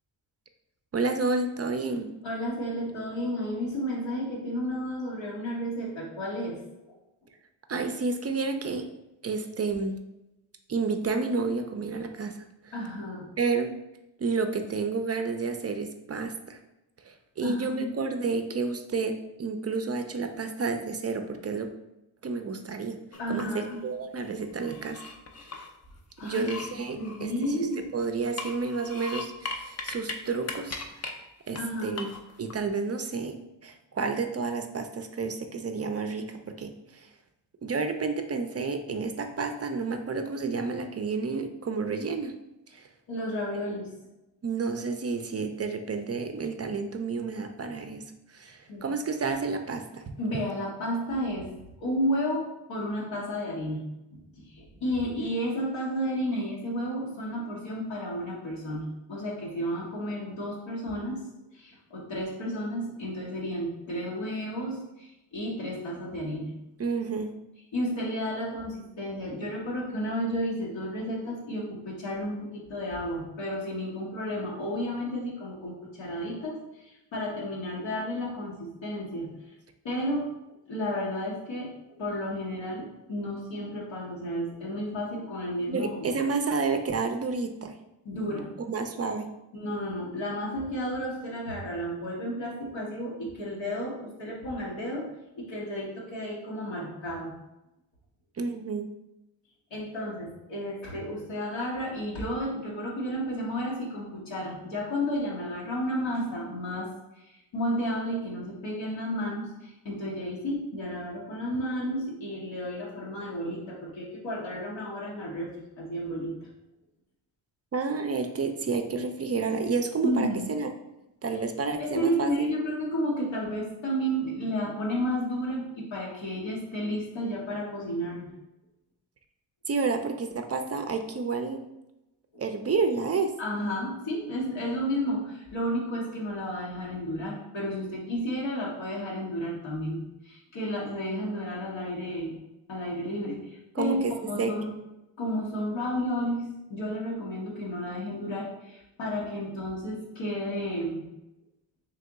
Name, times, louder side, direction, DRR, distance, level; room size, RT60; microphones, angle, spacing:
voice 1, 0.9-2.1 7.7-8.8 9.2-10.0 10.7-12.4 12.6-12.7 13.4-13.7 14.2-16.6 17.0-19.1 19.4-21.7 22.2-23.0 23.3-25.0 26.2-31.1 31.5-32.1 32.4-33.4 33.6-37.1 37.6-42.3 42.7-42.9 44.4-48.0 48.3-50.1 66.8-67.3 85.7-87.7 88.7-89.3 98.4-98.9 117.7-120.7 121.2-122.5 129.7-131.6 132.4-133.3 143.8-144.5, right 4 dB, 35° right, 6 dB, 0.4 m, -30 dB
voice 2, 2.2-6.6 12.7-13.3 17.4-18.0 23.2-23.9 26.2-26.5 27.0-27.8 31.6-32.0 43.1-43.9 48.4-48.9 50.2-51.5 51.8-53.8 54.1-61.2 61.5-66.5 67.7-79.3 79.8-80.3 80.7-81.7 82.0-86.1 88.0-88.5 89.5-95.1 95.4-97.3 99.7-106.9 107.2-115.5 115.8-116.5 120.0-120.5 121.8-128.3 133.4-142.4 142.7-144.7 145.2-151.1, equal, 80° left, -5 dB, 1.2 m, -32 dB
sound 1, 23.1-23.8 24.2-25.7 26.2-27.8 28.2-30.1 30.4-31.1 31.5-31.6 32.0-32.5, left 3 dB, 35° left, 0.6 m, -38 dB
3.4 x 2.8 x 3.5 m, 0.91 s
cardioid pair, 60°, 46 cm